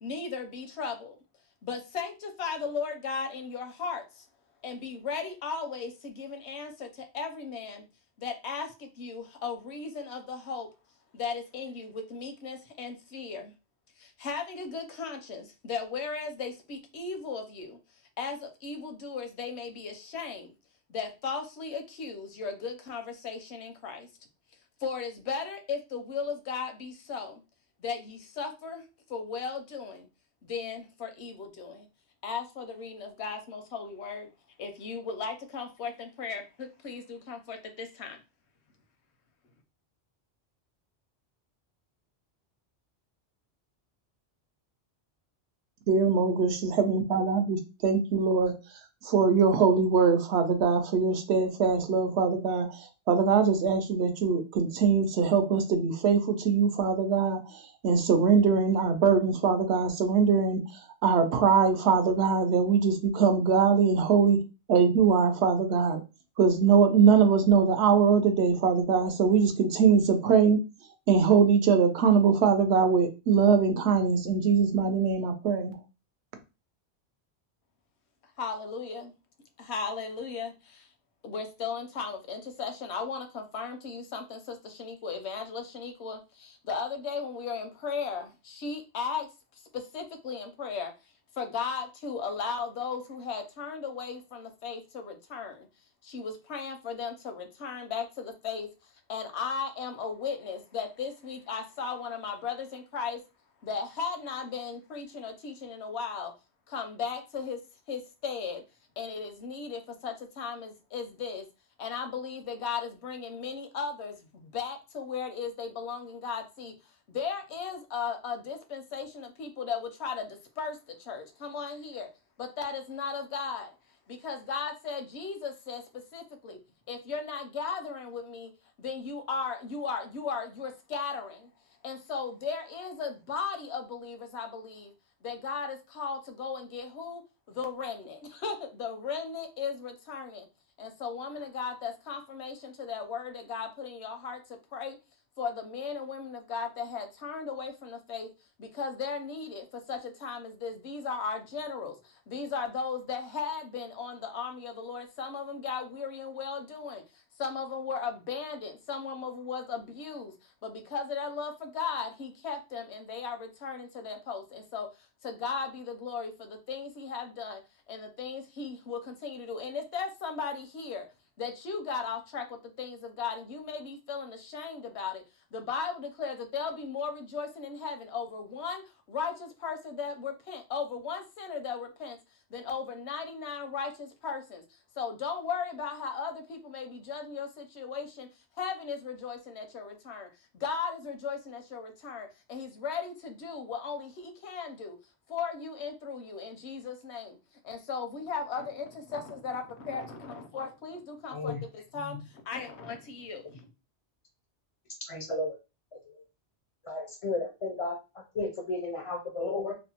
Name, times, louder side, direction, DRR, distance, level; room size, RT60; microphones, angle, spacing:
voice 1, 0.0-1.2 1.6-4.2 4.6-7.9 8.2-10.7 11.1-13.5 14.0-17.8 18.2-20.5 20.9-24.1 24.8-27.4 27.8-28.8 29.1-30.1 30.4-31.9 32.2-34.3 34.6-38.2 78.4-79.1 79.6-80.9 81.2-89.3 89.5-90.9 91.4-95.7 96.0-103.2 103.6-106.3 106.7-107.6 107.9-108.6 109.0-111.5 111.8-116.7 117.1-122.1 122.4-123.7 124.1-126.6 126.9-128.5 128.8-131.5 131.8-134.9 135.2-137.2 137.5-140.5 140.8-145.0 145.4-148.3 148.6-157.0 157.4-164.9 165.2-167.6 167.9-171.1 171.4-175.2 175.5-178.8 179.1-182.2 182.5-188.3 188.6-190.3 190.5-195.0 195.3-197.4 197.6-203.7, left 5 dB, 80° left, 6 dB, 0.9 m, -36 dB
voice 2, 45.9-48.6 49.0-64.4 64.7-66.0 66.4-70.6 71.1-75.7, right 6 dB, 75° right, 7 dB, 0.8 m, -23 dB
voice 3, 201.3-201.6 205.1-205.6 206.9-208.0 208.3-209.7, left 2 dB, 45° left, 1 dB, 0.4 m, -33 dB
2.7 x 2.1 x 2.8 m, 0.28 s
omnidirectional pair, 1.1 m